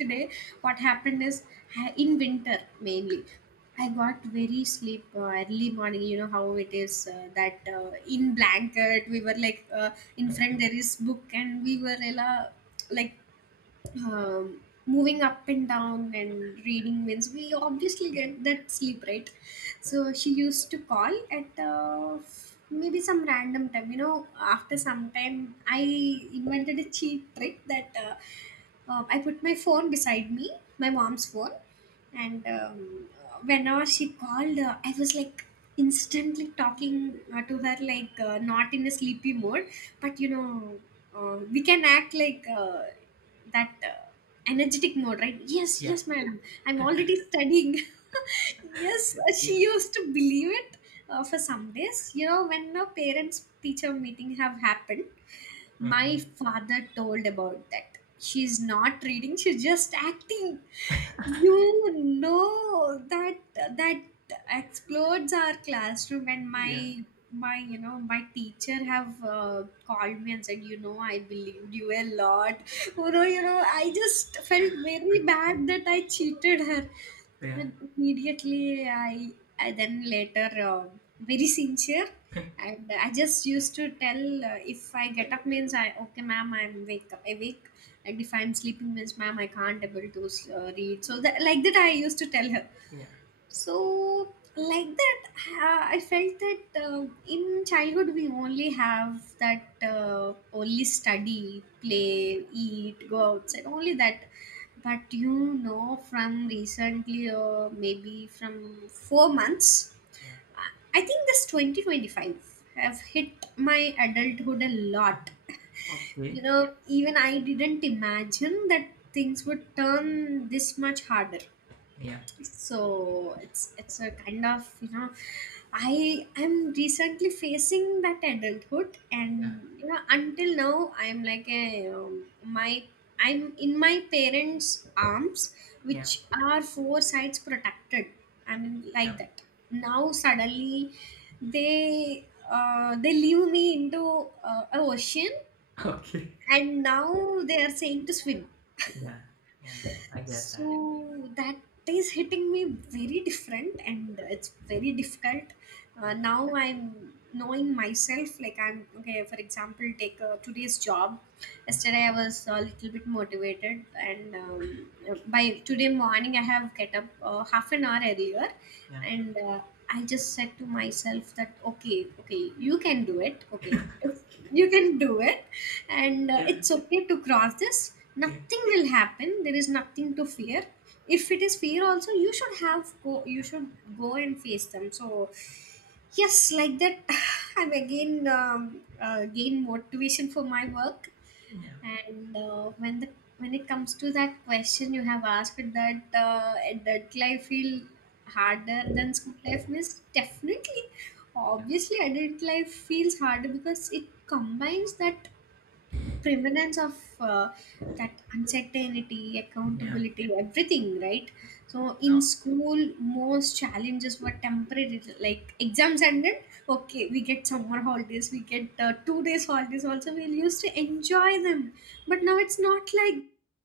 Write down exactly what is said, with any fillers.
Today what happened is ha- in winter mainly I got very sleep uh, early morning. You know how it is uh, that uh, in blanket we were like uh, in front there is book and we were uh, like um, moving up and down and reading means we obviously get that sleep, right? So she used to call at uh, maybe some random time. You know, after some time I invented a cheat trick that uh, uh, I put my phone beside me, my mom's phone, and um, whenever she called, uh, I was like instantly talking uh, to her, like uh, not in a sleepy mode, but you know, uh, we can act like uh, that uh, energetic mode, right? Yes, Yeah. yes, madam, I'm already studying. Yes, uh, she used to believe it uh, for some days. You know, when a parents teacher meeting have happened, my Mhm. father told about that she's not reading, she's just acting. You know that that explodes our classroom, and Yeah. my my you know my teacher have uh, called me and said, you know, I believed you a lot. You know, you know, I just felt very bad that I cheated her. Yeah. And immediately I I then later uh, very sincere, and I just used to tell, uh, if I get up means I, okay ma'am, I'm wake up awake, and if I'm sleeping means ma'am I can't able to uh, read. So that like that I used to tell her. Yeah. So like that, uh, I felt that uh, in childhood we only have that uh, only study, play, eat, go outside, only that. But you know, from recently, uh, maybe from four months, Yeah. I think this twenty twenty-five have hit my adulthood a lot. You Okay. know, even I didn't imagine that things would turn this much harder. Yeah. So it's it's a kind of, you know, I am recently facing that adulthood, Yeah. and you know, until now I'm like a um, my I'm in my parents' arms, Yeah. which are four sides protected. I mean like Yeah. that. Now suddenly they uh, they leave me into uh, a ocean, Okay. and now they are saying to swim. Yeah. Yeah. I get that. So that is hitting me very different, and it's very difficult. Uh, now I'm knowing myself, like I'm okay. For example, take uh, today's job. Yesterday I was a little bit motivated, and um, by today morning I have get up uh, half an hour earlier, Yeah. and uh, I just said to myself that okay, okay, you can do it. Okay, if you can do it, and uh, Yeah. it's okay to cross this. Yeah. Nothing will happen, there is nothing to fear. If it is fear also, you should have go you should go and face them. So yes, like that, I'm again um, uh, gain motivation for my work. Yeah. And uh, when the when it comes to that question you have asked, that uh, adult life feel harder than school life, means definitely, Yeah. obviously adult life feels harder because it combines that prevalence of uh, that uncertainty, Yeah. accountability, everything, right? So in No. school, most challenges were temporary, like exams ended, okay, we get summer holidays, we get uh, two days holidays also, we'll used to enjoy them. But now it's not like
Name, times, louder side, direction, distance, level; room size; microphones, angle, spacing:
voice 1, 0.0-3.2 3.8-12.5 12.9-13.1 13.9-14.6 14.9-22.2 22.7-28.6 28.9-31.6 32.1-35.3 35.8-40.8 41.1-42.9 43.5-44.1 44.5-47.9 48.1-50.6 50.9-57.8 58.2-64.0 64.3-67.0 67.3-77.2 77.5-77.7 78.0-79.3 79.6-80.9 81.3-82.1 82.6-87.6 88.0-92.7 93.5-94.3 94.6-109.9 110.1-112.4 112.8-113.3 113.6-115.2 115.5-118.9 119.1-121.5 122.6-123.5 123.9-132.8 133.2-138.1 138.5-139.2 139.7-145.4 146.5-148.5 148.8-148.9 149.7-149.9 150.4-151.6 151.9-154.4 154.7-173.7 174.0-174.1 174.4-177.9 178.2-180.7 181.1-185.8 186.1-190.9 191.8-193.1 193.4-197.9 198.3-199.1 199.5-199.8 200.1-205.2 206.2-206.9 207.2-207.7 208.0-223.2, right 6 dB, 50° right, 0.4 m, -28 dB
voice 2, 10.3-10.6 16.4-16.5 18.1-18.2 45.8-45.9 46.8-47.1 48.7-49.0 49.4-49.5 55.8-56.2 60.9-61.4 66.5-66.9 72.7-72.8 74.6-74.8 75.1-75.2 75.5-75.6 77.4-77.7 82.3-82.5 83.6-83.7 92.9-93.2 101.9-102.0 110.2-110.4 115.9-116.4 122.0-122.2 124.0-124.2 129.4-129.6 135.0-135.1 135.9-136.1 139.0-139.2 145.8-146.3 148.9-149.3 149.6-150.7 154.1-154.3 154.6-154.8 156.0-156.1 161.7-161.8 164.6-164.8 168.9-169.2 173.6-174.1 176.4-176.6 178.3-178.4 183.3-183.5 190.7-190.8 191.5-191.8 198.8-199.1 199.4-199.6 201.5-201.6 205.9-206.3 207.8-208.1 209.6-210.0 211.4-211.5 212.1-212.2 214.2-214.3, right 3 dB, 80° right, 0.7 m, -37 dB
7.5 x 3.1 x 4.6 m
head